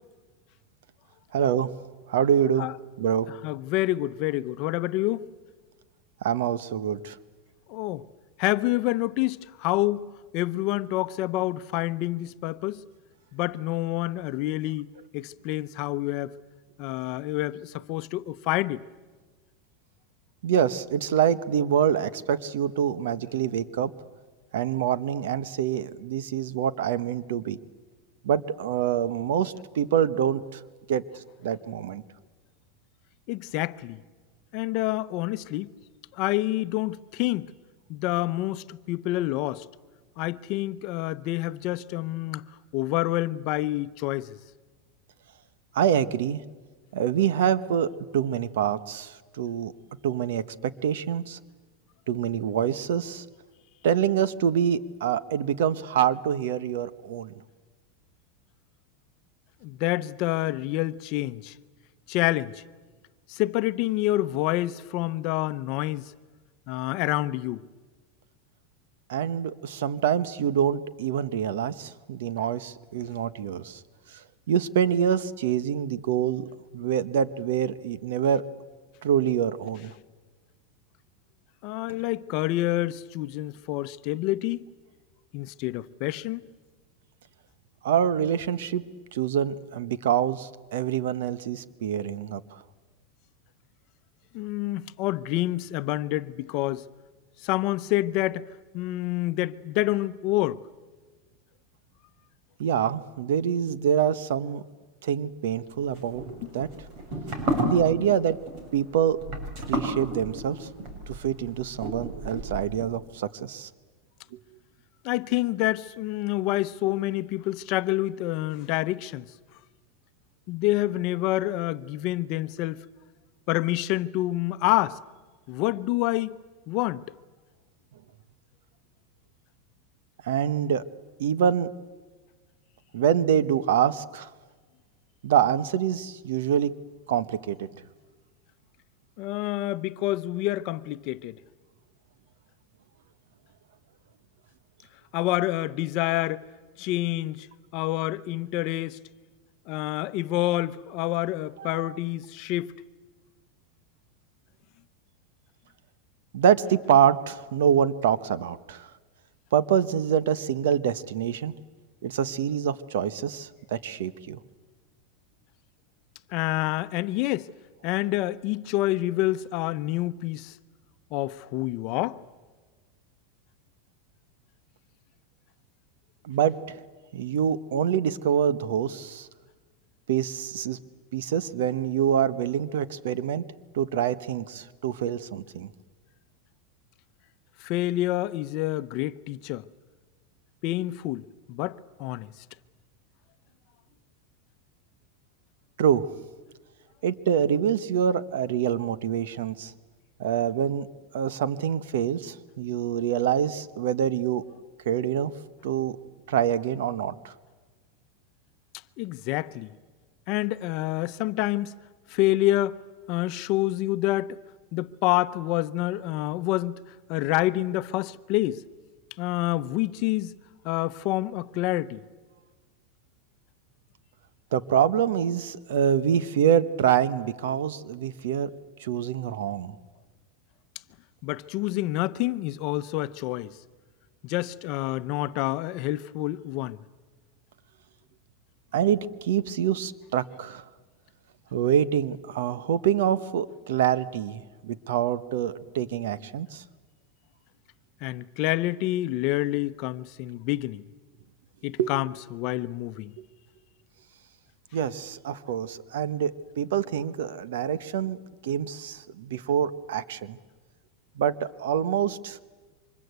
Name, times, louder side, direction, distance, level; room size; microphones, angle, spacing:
voice 1, 1.3-1.7 2.1-2.7 3.0-3.3 6.2-7.2 20.4-23.9 24.5-27.6 28.2-30.6 30.9-31.0 31.4-32.0 45.7-46.4 46.9-49.7 50.0-51.4 52.1-53.2 53.8-57.3 69.1-73.8 74.5-78.4 79.0-79.9 87.8-88.8 89.1-92.6 102.6-104.6 105.0-106.2 106.5-106.7 107.6-108.4 108.7-109.2 109.7-110.7 111.1-113.7 130.2-130.8 131.2-131.7 132.9-134.3 135.2-136.7 137.1-137.7 151.6-152.0 156.3-158.9 159.5-161.5 162.0-164.4 176.2-176.8 177.1-179.3 180.1-180.8 181.1-183.4 183.7-185.7 195.8-196.1 197.0-199.7 200.2-200.9 201.1-204.4 204.9-205.3 205.6-206.0 206.3-207.3 224.5-228.5 228.8-229.8 238.7-240.6 241.5-246.6 251.8-251.9 254.7-258.2 258.4-260.4 261.2-261.3 261.6-262.4, right 9 dB, 85° right, 1.1 m, -25 dB
voice 2, 3.3-5.2 7.7-8.0 8.4-10.1 10.3-12.8 13.3-16.3 16.8-18.8 33.3-34.0 34.5-35.7 36.1-37.5 37.9-39.6 40.2-42.4 42.7-44.4 59.6-61.5 62.1-62.6 63.3-66.1 66.7-67.6 81.6-84.6 85.3-86.4 94.3-96.8 97.4-98.5 98.7-100.6 106.4-106.5 107.5-107.8 115.0-119.3 120.5-122.8 123.5-125.0 125.5-126.4 126.7-127.0 139.2-141.4 145.1-146.4 146.8-147.5 147.7-149.0 149.7-152.7 166.3-167.5 167.8-170.5 171.1-172.2 187.6-189.6 190.6-192.3 209.0-209.7 210.3-211.7 212.1-212.8 213.1-214.4 214.7-216.8 217.1-218.6 219.2-220.3 220.6-222.0 231.2-233.6 234.2-236.8 248.0-250.8 251.6-253.1, left 17 dB, 50° left, 0.8 m, -27 dB
sound 1, 105.8-112.9, right 1 dB, 50° right, 6.1 m, -32 dB
28.0 x 25.0 x 8.2 m
supercardioid pair, 145°, 0 cm